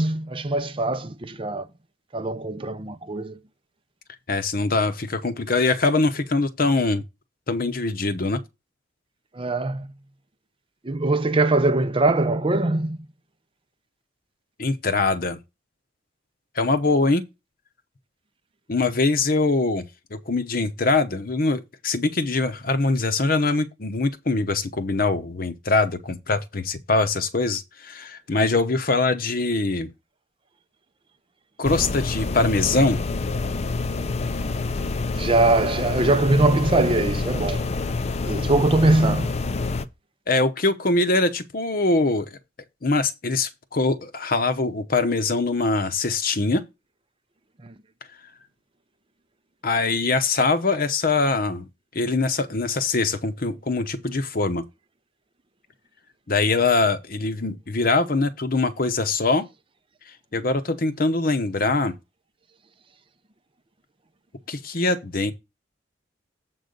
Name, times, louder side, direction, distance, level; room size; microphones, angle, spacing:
voice 1, 0.0-1.7 2.1-3.4 9.3-9.9 10.8-13.0 16.9-17.0 35.1-37.7 38.3-39.4 47.6-47.7, right 2 dB, 30° right, 0.5 m, -22 dB
voice 2, 4.3-7.0 7.5-8.4 14.6-15.4 16.5-17.3 18.7-29.9 31.6-33.0 40.3-42.4 42.8-46.6 49.6-51.7 51.9-54.6 56.3-59.5 60.3-62.0 64.5-65.3, left 3 dB, 50° left, 0.9 m, -23 dB
sound 1, 31.6-39.9, left 3 dB, 35° left, 0.5 m, -27 dB
7.8 x 3.9 x 6.5 m
head